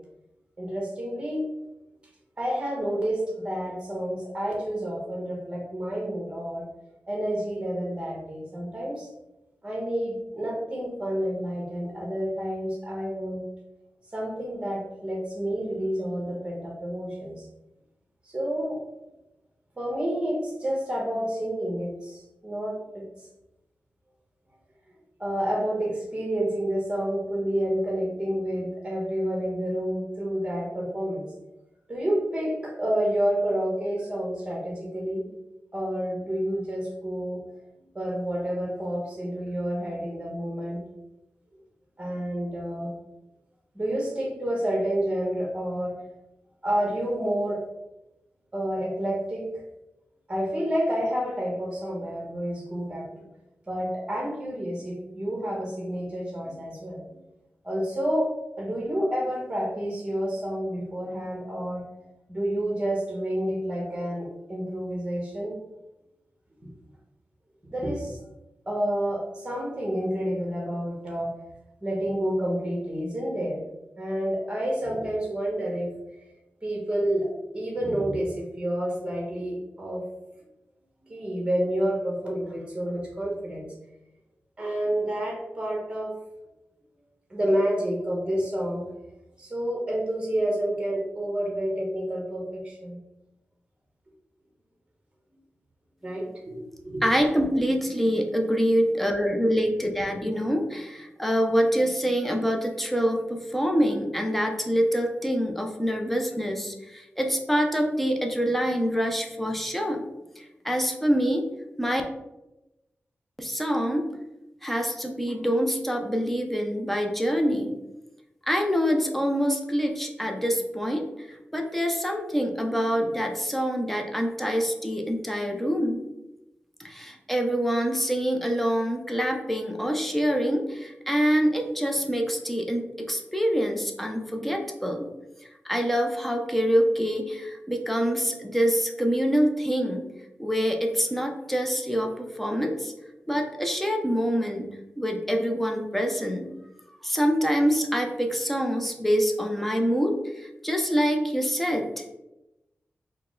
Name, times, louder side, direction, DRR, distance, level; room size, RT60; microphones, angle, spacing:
voice 1, 0.6-1.4 2.4-6.7 7.1-9.1 9.6-13.4 14.1-17.4 18.2-18.8 19.8-23.0 25.2-31.2 31.9-35.2 35.7-37.4 37.9-40.8 42.0-42.9 43.7-45.9 46.6-47.6 48.5-49.6 50.3-53.1 53.7-57.0 57.6-61.8 62.3-65.6 66.6-66.7 67.6-68.2 68.7-71.4 71.8-73.6 74.0-75.9 76.6-80.0 81.0-83.7 84.6-86.1 87.3-88.8 89.4-93.0 96.0-97.0, equal, 25° right, -2 dB, 1.1 m, -29 dB
voice 2, 97.0-110.1 110.4-111.4 111.8-112.0 113.4-114.0 114.6-117.7 118.5-126.0 126.8-135.1 135.6-140.1 140.4-142.9 143.3-144.7 145.0-146.5 147.0-152.1, equal, 5° left, 2 dB, 0.5 m, -25 dB
4.4 x 2.1 x 3.7 m, 0.95 s
wide cardioid pair, 115°, 4 cm